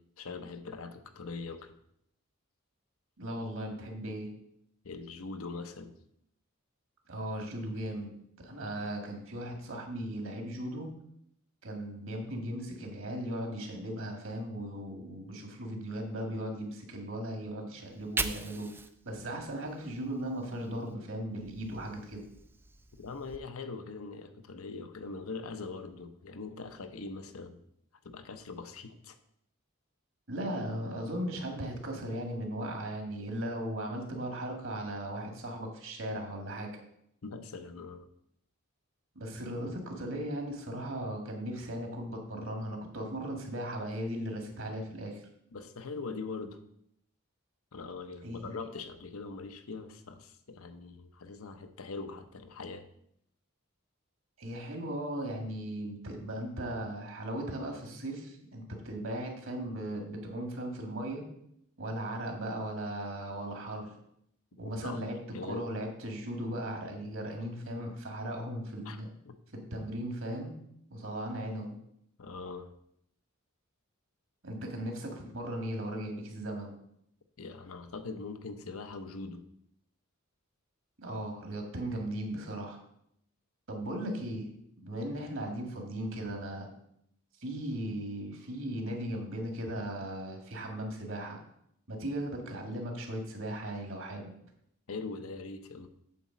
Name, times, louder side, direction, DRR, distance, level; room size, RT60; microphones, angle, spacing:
voice 1, 0.2-1.7 4.8-5.9 23.0-27.6 28.0-29.2 37.2-38.1 45.5-46.6 47.7-52.9 64.6-65.0 65.3-65.7 68.8-69.4 72.2-72.7 77.4-79.4 94.9-95.9, left 4 dB, 75° left, 8 dB, 0.8 m, -42 dB
voice 2, 3.2-4.3 7.1-8.1 8.4-10.9 11.6-18.7 19.1-22.2 30.3-36.7 39.2-45.2 48.2-48.6 54.4-61.2 61.8-63.9 64.6-65.2 65.5-69.1 69.5-70.6 70.9-71.8 74.4-76.7 81.0-82.8 83.7-84.5 84.8-86.7 87.4-91.4 91.9-94.3, right 1 dB, 60° right, 2 dB, 1.9 m, -37 dB
Fire, 17.8-20.9 21.3-23.4, right 3 dB, 10° right, 0.3 m, -41 dB
8.5 x 4.2 x 7.2 m, 0.74 s
head